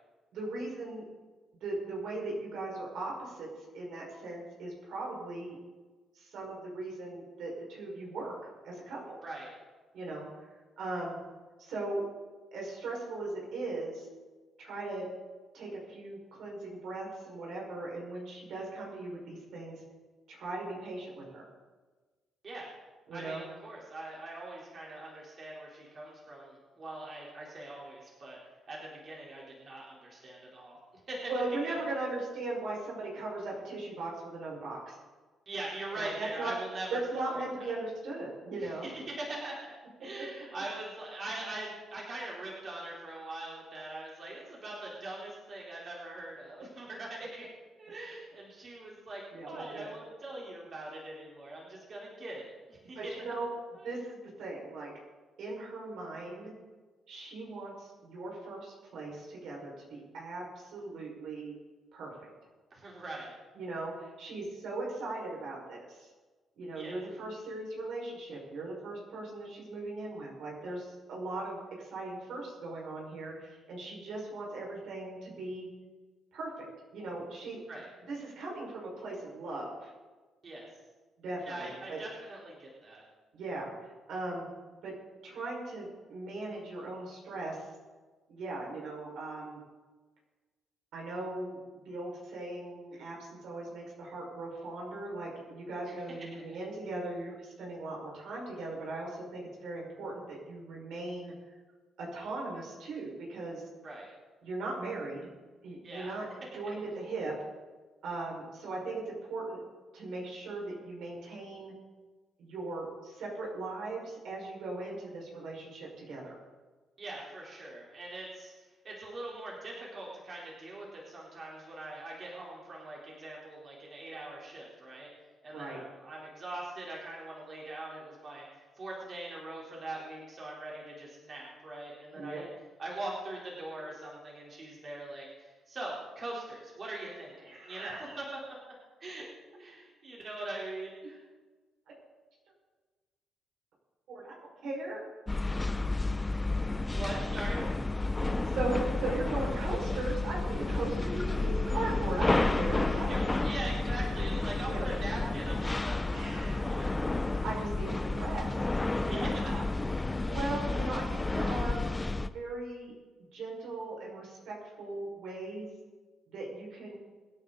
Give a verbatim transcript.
The reason the the way that you guys are opposites in that sense is probably some of the reason that the two of you work as a couple, Right. you know? Um, so as stressful as it is, try to take a few cleansing breaths and whatever, and when she does come to you with these things, try to be patient with her, Yeah. you I mean, know? of course, I I always kind of understand where she comes from. Well, I I say always, but at the beginning I did not understand at all. Well, you're never Because gonna understand why somebody covers up a tissue box with another box. yeah, you're You know, right that's there. I not will never that's not support meant to be that. understood, you know? Yeah. I was li I I I kinda ripped on her for a while with that. I was like, "This is about the dumbest thing I've ever heard of." Right? And she was like, Yeah, I "Fine, I get it. won't tell you about it anymore. I'm just gonna get it." You But, you know? know, this is the thing, like, in her mind, she wants your first place together to be absolutely perfect. Right. You know, she is so excited about this. You know, you're the Yes. first serious relationship. You're the first person that she's moving in with. Like, there's a lot of exciting firsts going on here, and she just wants everything to be perfect. You know, she Right. this is coming from a place of love, Yes. Yeah, I definitely. I But definitely get that. yeah, um, but trying to manage your own stress, yeah, you know, um, I know the old saying, absence always makes the heart grow fonder. Like, you guys are going to be moving in together, you're going to be spending a lot more time together. But I also think it's very important that you remain autonomous too, because Right. you're not married, y- you're Yeah. not joined at the hip. Um, so I think it's important to make sure that you maintain your separate lives as you go into this relationship together. Yeah, for sure. And it's it's a little more difficult to kind of deal with it sometimes when I I get home from, like, example, like an eight-hour shift, right? And then Right. I'm I'm exhausted. I kind of want to lay down. It was my fourth day in a row for that week, so I'm ready to just nap, right? And then Yep. I I walk through the door or something and she's there like, "So, coasters, what are you thinking?" You know? You know what I mean? Like, "Lord, I don't care. What? Sorry? So so you're going coasters? I think a coaster is a piece of cardboard. I don't care. I don't care. Yeah, exactly. It's like, I'll put a napkin under the I just need to relax. Yeah. Well, you know, I think there are very gentle and respectful ways that you can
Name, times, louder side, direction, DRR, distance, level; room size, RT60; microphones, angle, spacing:
voice 1, 0.3-1.1 1.6-5.6 6.1-8.4 8.6-9.2 9.9-11.2 11.6-12.0 12.5-14.1 14.6-15.0 15.5-19.8 20.3-21.5 23.1-23.4 31.2-35.0 35.9-36.5 36.9-38.9 49.3-49.9 52.9-53.5 53.8-54.9 55.4-56.5 57.1-61.5 61.9-62.3 63.5-66.1 66.6-75.7 76.3-76.7 76.9-77.6 78.1-79.9 81.2-82.0 83.3-83.7 84.1-84.5 84.8-84.9 85.2-87.6 88.3-89.6 90.9-101.3 102.0-103.6 104.4-105.3 105.6-106.2 106.5-107.3 108.0-109.6 109.9-111.7 112.4-116.4 125.5-125.8 132.1-132.4 137.4-138.2 144.1-144.3 144.6-145.0 146.9-147.2 148.2-153.2 154.6-154.8 156.1-156.7 157.2-158.6 159.0-159.6 160.1-161.8 162.2-162.9 163.3-165.7 166.3-166.9, right 2 dB, 75° right, -3 dB, 5.4 m, -38 dB
voice 2, 9.2-9.5 22.4-22.7 23.1-28.4 28.7-30.8 31.1-31.3 31.7-31.8 35.5-37.0 37.3-37.7 38.6-39.7 40.0-47.5 47.8-53.1 53.7-54.0 62.7-63.3 66.8-67.0 77.7-77.9 80.4-80.7 81.5-83.0 103.8-104.1 105.8-106.1 117.0-118.5 118.8-125.1 125.4-132.5 132.8-137.3 137.7-138.6 139.0-139.3 139.6-141.2 146.9-147.6 152.8-156.9 159.1-159.7 160.3-160.4, right 2 dB, 45° right, -4 dB, 4.1 m, -42 dB
sound 1, 145.3-162.3, left 2 dB, 15° left, 0.8 m, -31 dB
25.0 x 9.4 x 4.1 m, 1.3 s
cardioid pair, 90°, 0 cm